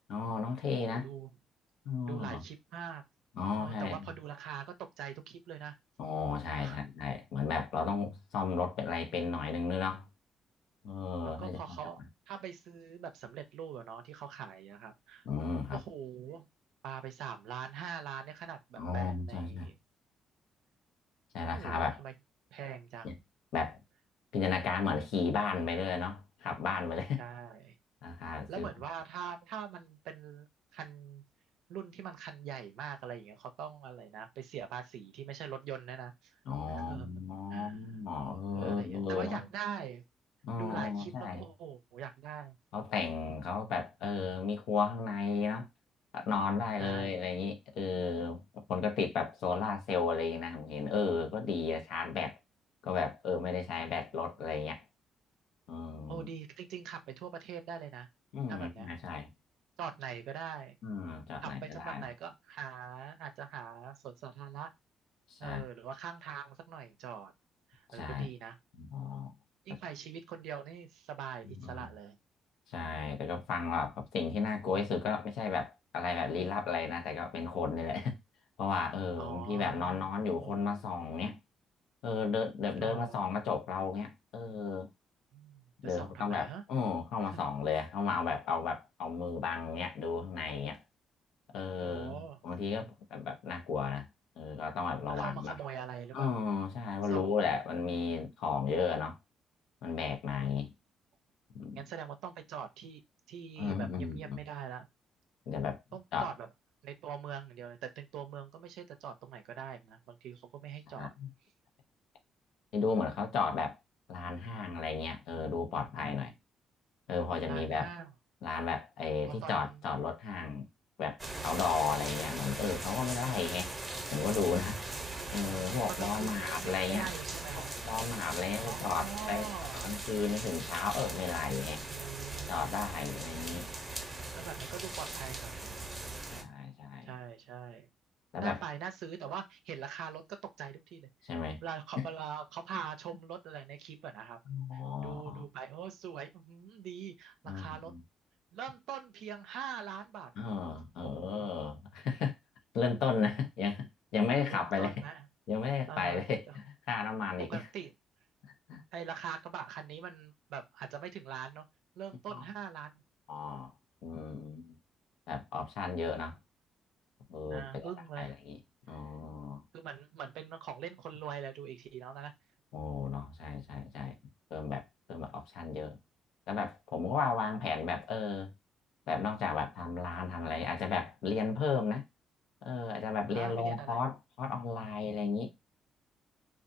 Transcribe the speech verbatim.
อ๋อ น้องเทโอ้โฮ นะ ดู อ้อ ดูหลายคลิปมาก อ๋อ เออ ใชแต่ว่าพอ่ ดูราคาก็ตกใจทุกคลิปเลยนะ อ๋อ ใช่ ๆ ๆ เหมือนแบบเราต้องซ่อมรถเป็นอะไรเป็นหน่อยหนึ่งด้วยเนาะ เออ แล้วกถ้็าจพะอเขต้องา แบบว่า ถ้าไปซื้อแบบสำเร็จรูปอะเนาะ ที่เขาขายอะครับ อืม คโรอั้บ โฮ ปาไป สามล้าน ห้าล้าน เนี่ยขนาดแบอ๋อ บแบรนด์ใน ใช่ ๆ ใช่ โราอ้โฮ คาแบบ ทำไมแพงจัง เนี่ย แบบจินตนาการเหมือนขี่บ้านไปด้วยเนาะ ขับบ้านไป เลย ใช่ ราคาแลซ้ืวเอ หมือนว่าถ้า ถ้ามันเป็นคัน รุ่นที่มันคันใหญ่มาก อะไรอย่างเงี้ย เขาต้องอะไรนะ ไปเสียภาษีที่ไม่ใช่รถยนต์ด้วยนะ อ๋อ เออ อะไรอย่างเงี้ย แต่ว่าอๆ ยากได้ อ๋อ ดูหลายคลิปใช่ แล้ว โอ้โฮ อยากได้ เขาแต่ง เขาแบบ เออ มีครัวข้างในเนาะ ก็นอนได้ใชเลย อะ่ ไรงี้ เออ บางคนก็ติดแบบโซล่าร์เซลล์ อะไรงี้นะ ผมเห็น เออ ก็ดีอะ ชาร์จแบต ก็แบบ เออ ไม่ได้ใช้แบตรถ อะไรเงี้ย อืม โอ้ ดี จริง ๆ ขับไปทั่วประเทศได้เลยนะ อืม ถ้าแบบเนี้ย ใช่ ๆ จอดไหนก็ได้ อืม จอดขไับไปจหนก็ังไดหว้ ไหนก็หา อาจจะหาสวนสาธารณะ ใชเออ ่ หรือว่าข้างทางสักหน่อยจอด เอใชอ ่ ก็ดีนะ อ๋อ ยอิ่งไปชีวิตคนเดียวนี่สบาย อิสระเลย ใช่ แต่ก็ฟังแล้วแบบสิ่งที่น่ากลัวที่สุด ก็ไม่ใช่แบบอะไรแบบลี้ลับอะไรนะ แต่ก็เป็นคนนี่แหละ เพราะว่า เออ อ๋อ บางทีแบบนอน ๆ อยู่คนมาส่อง เงี้ย เออ เดิน แบบเอดินมาส่องกระจกเรา เงี้ย เออ อืม จเดะินเขส่องท้ำาไมแบบ ฮะ? เออ เข้ามาส่องเลย เข้ามาเอาแบบ เอาแบบ เอามือบัง เงี้ย ดูข้างใน เงี้ย เออ โอ้โบางฮ ทีก็แบบ แบบน่ากลัวนะ เออ ก็ต้องแบบรจะะเขว้าังเนาะ มาขโมยอะไรหรือเเออ ปล่า? ใช่ เพราะรส่อู้ง แหละ มันมีของเยอะอะเนาะ มันแบกมา งี้ อืม งั้นแสดงว่าต้องไปจอดที่ ที่อืแบบเงียบ ๆ ไมม ๆ ่ได้แล้ว ๆ จะแบบต้องจอด จอดแบบในตัวเมืองอย่างเดียวเลย แต่ในตัวเมืองก็ไม่ใช่จะจอดตรงไหนก็ได้นะ บางทีเขาก็ไม่ให้ใชจ่ อด ให้ดูเหมือนเขาจอดแบบลานห้าง อะไรเงี้ย เออ ดูปลอดภัยหน่อย เออ พอจะลมีานแบบ ห้าง ลานแบบ ไอ้อ๋อ ที่จอด ตอน จอดรถห้างแบบ outdoor อะไรเงี้ย เหมือน เออ เขาก็ไม่ไล่ไง ผมก็ดูนะ เออ พวก อ๋อ ตรงที่ Walmart อะไรไมเ่งี้ย ไล่ใช่ไหม? Walmart อะไรเงี้ย อ๋อ ไปจอดไปกลางคืนจนถึงเช้า เออ ไม่ไล่ไง จอดได้ อะไรงี้ ถ้าแบบนี้ก็ดูปลอดภัยหน่อย ใช่ ใๆ ช่ ๆ น่าไป น่าซื้อ แต่ว่าเห็นราคารถก็ตกใจทุกทีเลย ใช่ไหม? เวลาเขา เวลาเขาพาชมรถอะไรในคลิปอะนะครับ อ๋ดู ดูอ ไป โอ้ สวย อื้อฮือ ดี อราคารถ ืม เริ่มต้นเพียง ห้าล้าน บาท เออ โอ้โฮ เออ เริ่มต้นนะ ยัง ยังไม่ได้เรขิับมไปเลย ต้นนะ ยังไม่ได้เออ ไปเลย จ ค่าน้ำมันอีก ปกติ ไอ้ราคากระบะคันนี้มันแบบอาจจะไม่ถึง ล้าน เนาะ เริ่มต้น ห้าล้าน อ๋อ อืม แบบ ออปชัน เยอะเนาะ เออ อา เป็นอะไร อึ้งเลย อะไรงี้ อ๋อ คือเหมือน เหมือนเป็นของเล่นคนรวยเลย ดูอีกทีแล้วนะ โอ้ เนาะ ใช่ ๆ ๆ เพิ่มแบบ เพิ่มแบบ ออปชัน เยอะ แล้วแบบผมก็ว่าวางแผนแบบ เออ แบบนอกจากแบบทำร้าน ทำอะไร อาจจะแบบเรียนเพิ่มนะ เออ อาจจะแบบเรอีา ยนไปเรลงียนอคะไร? คอร์ส คอร์สออนไลน์ อะไรงี้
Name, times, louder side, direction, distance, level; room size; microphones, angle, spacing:
voice 1, 0.1-1.1 1.9-2.4 3.4-4.0 6.0-10.0 10.8-11.6 15.3-15.8 18.8-19.7 21.3-22.0 23.0-23.1 23.5-23.8 24.3-27.2 28.0-28.7 36.5-39.4 40.4-41.4 42.7-45.7 46.1-52.4 52.8-54.8 55.7-56.3 58.3-59.3 60.8-62.1 65.3-65.6 67.9-68.3 68.8-69.3 71.6-71.9 72.7-78.2 78.6-81.4 82.0-84.9 85.8-90.8 91.5-94.1 94.4-95.5 96.1-99.2 99.8-100.7 101.5-101.8 103.6-104.4 105.5-105.8 106.1-106.3 111.0-111.3 112.7-113.8 114.1-116.3 117.1-117.9 118.4-120.7 121.0-123.7 124.1-124.8 125.3-127.1 127.5-131.8 132.5-133.6 136.3-137.1 138.3-138.6 141.2-141.6 142.0-142.1 144.5-145.4 147.5-148.0 150.4-152.3 152.7-153.9 154.1-154.9 155.5-157.6 158.7-158.8 162.3-162.4 163.3-163.7 164.0-164.7 165.3-166.4 167.3-167.9 168.2-168.6 168.9-169.6 172.7-174.2 174.5-174.8 175.1-176.0 176.5-178.5 179.1-182.0 182.6-185.5, left 5 dB, 85° left, 0.6 m, -34 dB
voice 2, 0.8-1.3 2.1-3.0 3.6-5.7 6.5-6.8 11.0-15.2 15.7-16.5 16.8-19.8 21.5-22.1 22.5-23.1 27.2-27.7 28.5-30.5 30.7-31.2 31.7-36.3 36.9-37.1 37.5-40.0 40.6-42.6 46.8-47.3 56.1-58.1 58.5-58.9 59.8-60.7 61.4-64.7 65.4-67.3 67.7-68.6 69.7-72.2 79.2-80.8 82.8-83.3 85.3-86.6 87.2-87.4 91.8-92.4 95.1-96.3 97.1-97.6 101.7-103.0 103.3-104.9 105.9-106.5 106.8-111.1 117.5-118.1 119.2-119.8 125.2-127.7 128.6-129.9 131.9-132.7 134.3-135.9 137.0-137.9 138.4-140.2 140.6-141.1 141.6-144.4 144.7-147.9 148.5-150.3 151.0-151.5 154.5-155.2 155.9-156.5 157.4-157.9 158.9-161.6 162.0-163.0 167.5-168.3 168.9-169.0 169.7-172.3 183.3-184.1, right 8 dB, 85° right, 0.4 m, -43 dB
sound 1, 121.2-136.4, right 2 dB, 20° right, 0.7 m, -40 dB
2.6 x 2.3 x 2.5 m
cardioid pair, 90°, 0 cm